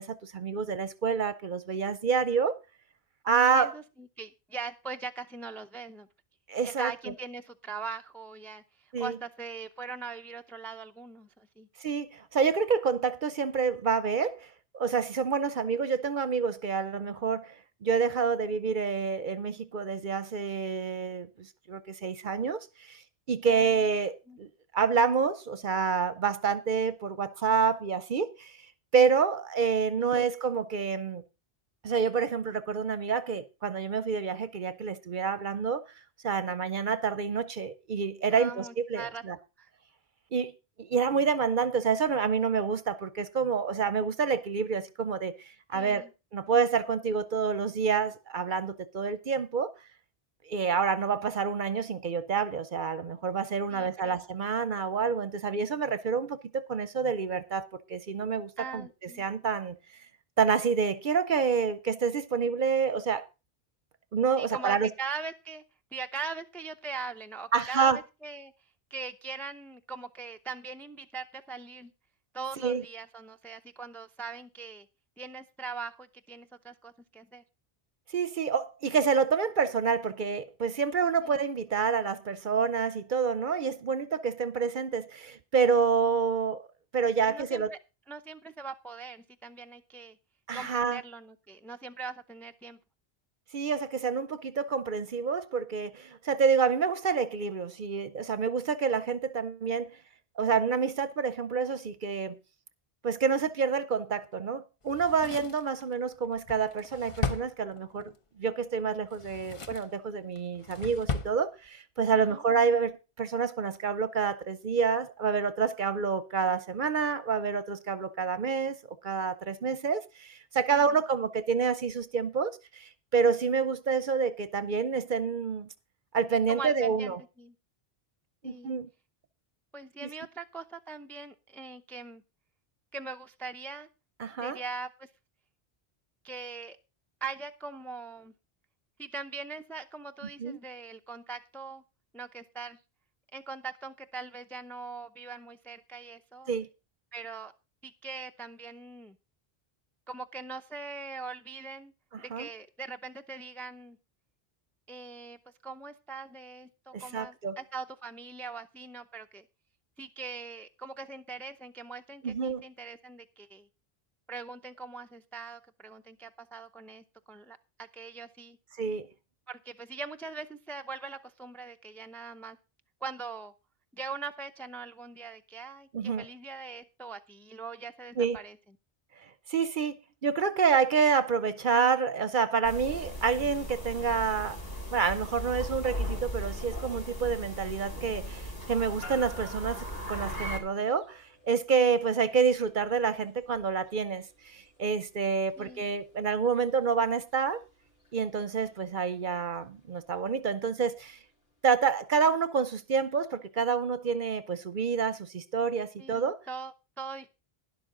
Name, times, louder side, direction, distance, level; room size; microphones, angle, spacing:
voice 1, 0.0-2.5 3.2-3.7 6.5-6.9 8.9-9.2 11.8-14.5 14.7-17.5 17.8-23.0 23.3-28.6 28.9-31.2 31.8-35.8 36.2-39.4 40.3-40.5 40.8-46.0 46.3-49.7 50.5-58.9 59.2-59.8 60.4-63.3 64.1-64.9 67.5-68.0 72.6-72.8 78.1-86.7 86.9-87.7 90.5-91.0 93.5-99.9 100.4-102.4 103.0-108.1 108.4-118.8 119.0-125.7 126.1-127.2 128.4-128.9 130.0-130.1 134.2-134.6 140.4-140.6 146.5-146.7 152.1-152.5 156.9-157.5 162.2-162.6 168.8-169.1 175.9-176.3 178.2-178.4 179.5-184.6 184.9-197.6 198.1-201.2 201.6-206.4, right 6 dB, 55° right, 0.8 m, -28 dB
voice 2, 3.5-6.1 6.6-11.7 23.5-23.7 24.3-24.4 30.0-30.2 38.3-39.2 39.6-39.7 45.7-46.1 53.7-54.2 58.6-59.3 64.4-65.6 65.9-68.5 68.9-71.9 72.3-74.9 75.2-77.4 81.2-81.4 87.3-87.8 88.1-90.2 90.5-92.8 105.2-105.5 112.1-112.4 120.7-121.0 126.5-127.5 128.4-128.7 129.7-132.2 132.9-133.9 134.4-135.1 136.2-136.8 137.2-138.3 139.0-141.8 142.1-142.8 143.3-146.5 147.1-147.5 147.8-149.2 150.1-151.9 152.2-154.0 154.9-155.4 155.6-159.4 160.0-163.7 164.3-168.6 169.5-172.6 173.0-173.5 173.9-178.6 195.6-195.9 206.0-207.3, right 4 dB, ahead, 0.4 m, -41 dB
Drawer open or close, 104.9-108.2 109.0-110.0 110.4-111.4 111.7-111.8, left 4 dB, 35° left, 0.8 m, -36 dB
sound 1, 182.6-190.6, equal, 55° left, 2.7 m, -37 dB
sound 2, 189.0-203.3, left 1 dB, 75° left, 4.0 m, -56 dB
12.0 x 11.0 x 3.8 m
omnidirectional pair, 1.0 m